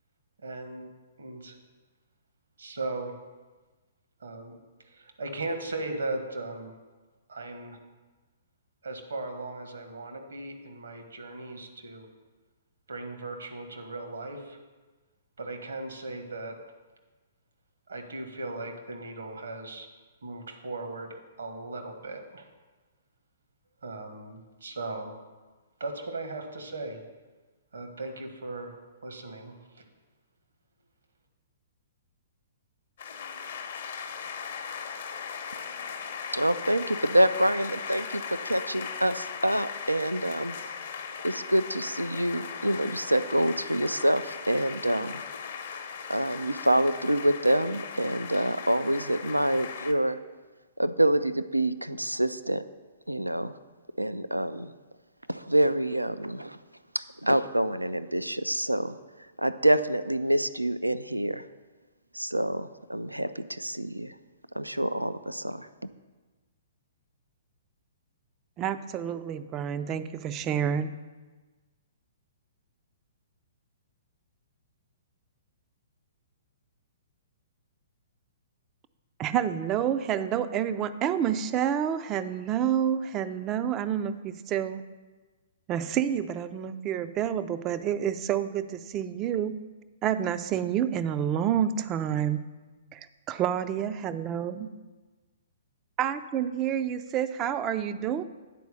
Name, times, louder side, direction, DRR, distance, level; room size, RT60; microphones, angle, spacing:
voice 1, 0.4-0.8 1.2-1.6 2.6-3.1 4.2-4.5 4.8-6.7 7.3-7.8 8.8-12.1 12.9-14.6 15.4-16.5 17.9-19.9 20.2-22.5 23.8-25.2 25.8-27.0 27.7-28.7 29.0-29.8, right 2 dB, 65° right, 4 dB, 1.3 m, -37 dB
sound 1, 33.0-49.9, left 6 dB, 50° left, 0.8 m, -38 dB
voice 2, 36.3-40.5 41.2-45.2 46.1-50.2 50.8-52.6 53.1-53.5 54.0-54.7 55.3-56.6 56.9-59.0 59.4-61.4 62.1-64.1 64.5-65.9, right 1 dB, 85° right, 11 dB, 0.4 m, -26 dB
voice 3, 68.6-70.9 79.2-84.8 85.7-89.5 90.0-92.4 92.9-93.0 93.3-94.7 96.0-98.2, right 9 dB, 25° right, 12 dB, 0.4 m, -28 dB
9.2 x 4.6 x 6.8 m, 1.3 s
figure-of-eight pair, 115°, 0 cm